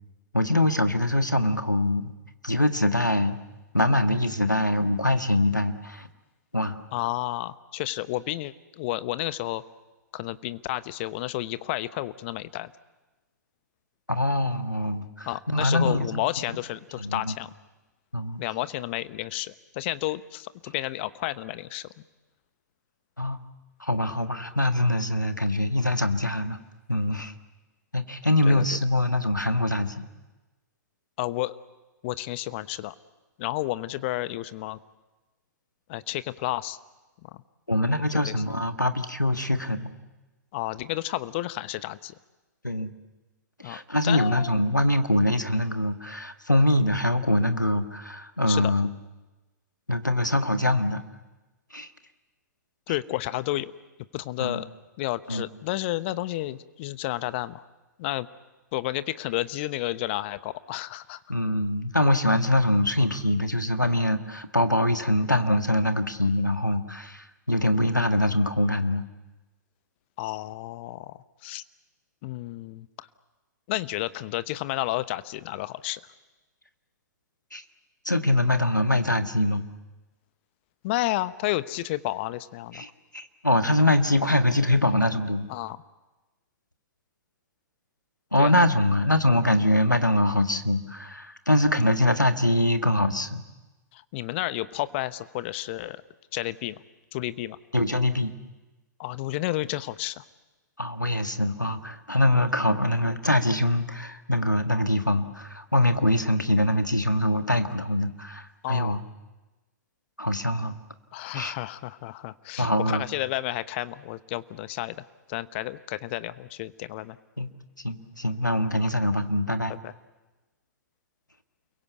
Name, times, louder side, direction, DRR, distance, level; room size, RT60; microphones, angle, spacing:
voice 1, 0.3-2.1 2.4-3.4 3.7-6.1 6.5-6.8 14.1-16.2 17.0-17.3 18.1-18.4 23.2-23.4 23.8-26.6 26.9-27.3 27.9-30.1 37.7-39.9 42.6-42.9 43.6-48.9 49.9-51.0 51.7-51.9 54.4-54.6 55.3-55.4 61.3-69.0 77.5-77.6 78.0-79.6 82.7-85.5 88.3-93.4 97.7-98.3 100.8-109.0 110.2-110.7 111.3-111.5 112.6-113.0 117.4-117.5 117.8-119.8, left 1 dB, 90° left, 9 dB, 1.6 m, -23 dB
voice 2, 6.9-9.6 10.1-12.7 15.3-17.5 18.4-21.9 28.4-28.8 31.2-31.6 32.0-32.9 33.4-34.8 35.9-36.8 37.2-37.4 38.1-38.3 40.5-42.1 43.6-43.8 44.0-44.6 48.5-48.7 52.9-53.7 54.1-54.7 55.0-57.6 58.0-58.3 58.7-61.2 70.2-71.6 72.2-72.9 73.7-76.0 80.8-82.8 85.5-85.8 88.4-88.5 93.9-96.0 96.3-96.7 97.1-97.6 99.0-100.2 108.6-109.0 111.1-115.0 115.3-117.2 119.8-119.9, left 17 dB, 40° left, 16 dB, 0.9 m, -31 dB
29.5 x 22.5 x 8.3 m, 1.1 s
figure-of-eight pair, 110°, 10 cm